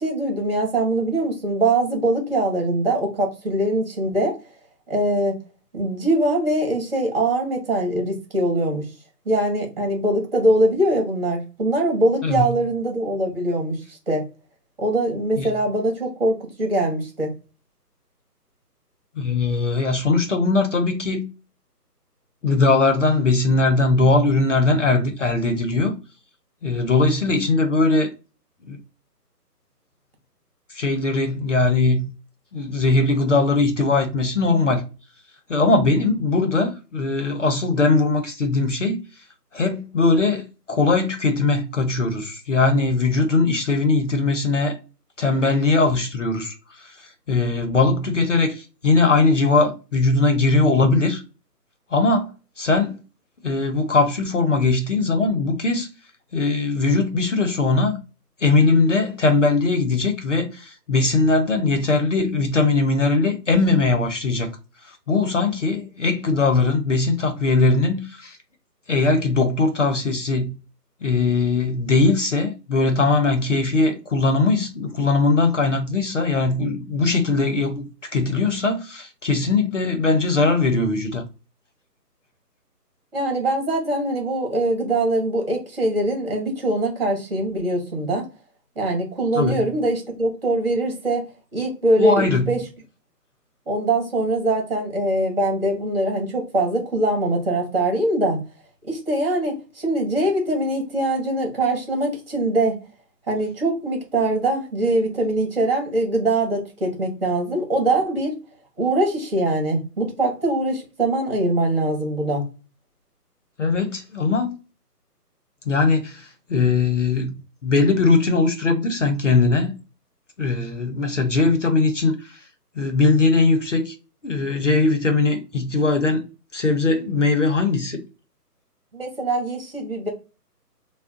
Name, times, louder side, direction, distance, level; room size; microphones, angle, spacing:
voice 1, 0.0-4.4 4.9-5.4 5.7-8.9 9.3-13.8 14.1-14.2 14.8-17.3 83.1-88.3 88.8-91.2 91.5-92.6 93.7-98.4 98.9-102.8 103.3-108.3 108.8-112.5 128.9-130.1, right 1 dB, 35° right, 1.8 m, -22 dB
voice 2, 12.2-12.6 15.4-15.6 19.2-21.3 22.4-25.9 26.6-28.1 28.7-28.8 30.7-32.1 32.5-34.8 35.5-39.0 39.5-44.8 45.2-51.2 51.9-53.0 53.4-55.9 56.3-58.0 58.4-64.5 64.8-68.4 68.9-70.6 71.0-81.3 89.3-89.7 92.0-92.6 113.6-114.6 115.7-119.7 120.4-122.4 122.7-123.9 124.2-126.2 126.5-128.0, left 3 dB, 50° left, 0.7 m, -20 dB
3.5 x 2.2 x 3.7 m
figure-of-eight pair, 165°, 48 cm